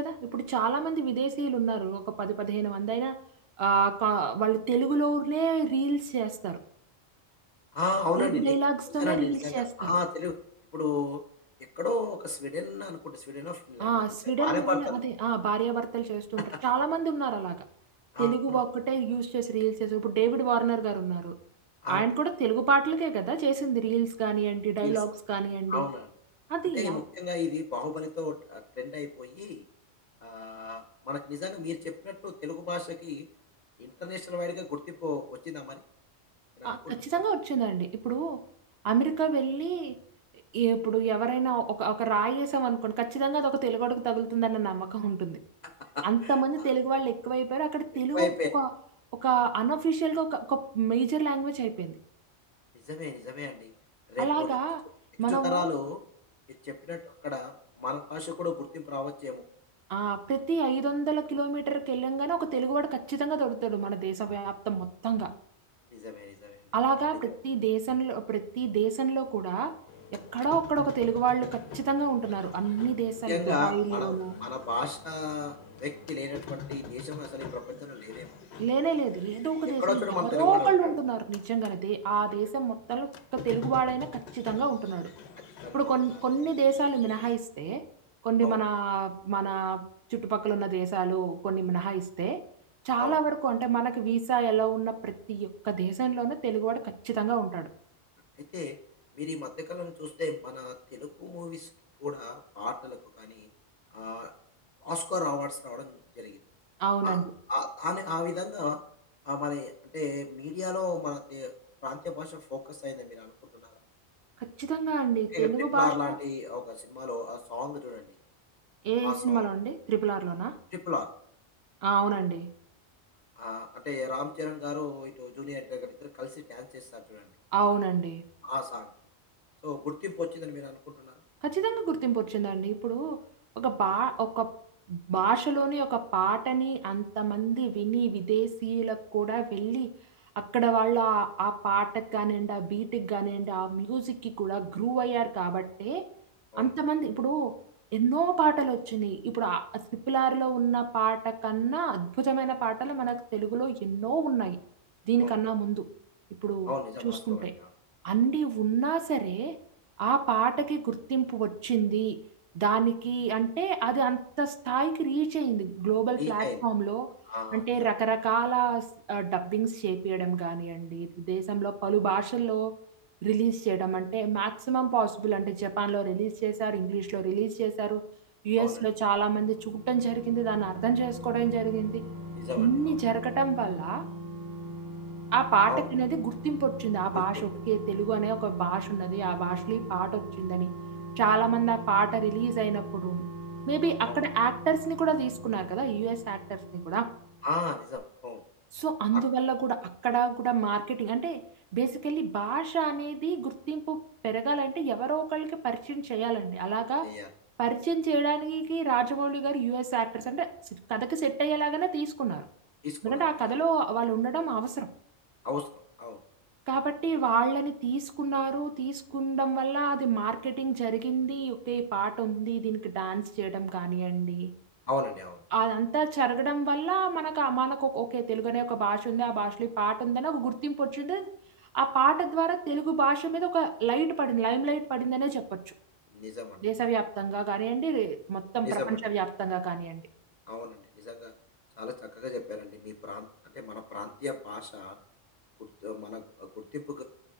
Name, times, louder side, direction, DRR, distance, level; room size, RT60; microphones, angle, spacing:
voice 1, 0.0-3.2 3.6-6.6 8.2-9.9 13.8-17.6 18.2-21.4 21.9-25.9 26.5-27.0 36.6-38.4 38.8-40.0 40.5-45.4 46.0-48.7 49.1-52.0 54.2-54.8 55.2-55.7 59.9-65.3 66.7-69.7 70.1-74.4 78.6-85.1 85.7-87.8 88.2-89.8 90.1-92.4 92.8-97.7 106.8-107.2 114.4-116.1 118.8-120.5 121.8-122.5 127.5-128.2 131.4-133.2 133.6-134.5 134.9-139.9 140.4-146.0 146.6-147.5 147.9-154.6 155.1-155.9 156.4-156.7 157.0-157.5 158.0-159.6 160.0-162.2 162.5-167.1 167.5-172.7 173.2-178.0 178.4-182.0 182.6-184.0 185.3-190.7 191.2-193.3 193.7-197.1 198.7-201.4 201.7-207.1 207.6-212.4 213.0-214.9 216.7-224.5 225.5-231.3 231.7-235.6 236.6-240.0, right 6 dB, 65° right, 8 dB, 0.8 m, -28 dB
voice 2, 7.7-8.5 9.0-10.4 10.7-11.2 11.8-13.9 14.2-15.0 16.4-16.7 18.1-18.7 21.8-22.1 24.8-25.0 25.7-26.1 26.7-29.6 30.2-33.3 33.8-35.8 36.6-37.2 45.8-46.7 48.1-48.5 52.9-53.7 54.1-54.6 55.3-56.0 56.6-59.5 65.9-66.6 67.1-67.4 73.3-78.3 79.7-80.9 85.6-85.9 88.4-88.6 93.0-93.2 98.5-98.8 99.1-101.7 102.0-103.5 103.9-104.3 104.8-106.4 107.0-107.2 107.5-108.8 109.3-111.5 111.8-113.7 115.3-118.1 119.0-119.5 120.7-121.1 123.4-127.3 128.4-128.9 129.6-131.1 146.5-146.7 155.2-155.4 156.7-157.5 166.2-166.6 167.3-167.6 178.6-178.8 182.4-182.7 185.7-185.8 187.1-187.4 194.0-194.2 197.4-198.4 199.1-199.2 207.0-207.3 212.8-213.2 215.4-215.7 216.0-216.2 224.9-225.4 236.1-236.6 238.6-239.0 240.5-241.3 241.8-243.3 243.5-245.0 245.6-247.0, left 3 dB, 55° left, 4 dB, 0.5 m, -34 dB
sound 1, 69.9-81.8 82.1-87.4, left 6 dB, 70° left, 0.8 m, -46 dB
sound 2, 179.4-197.7 198.0-198.1, right 1 dB, 35° right, 0.3 m, -40 dB
11.5 x 4.8 x 2.4 m, 0.68 s
omnidirectional pair, 1.2 m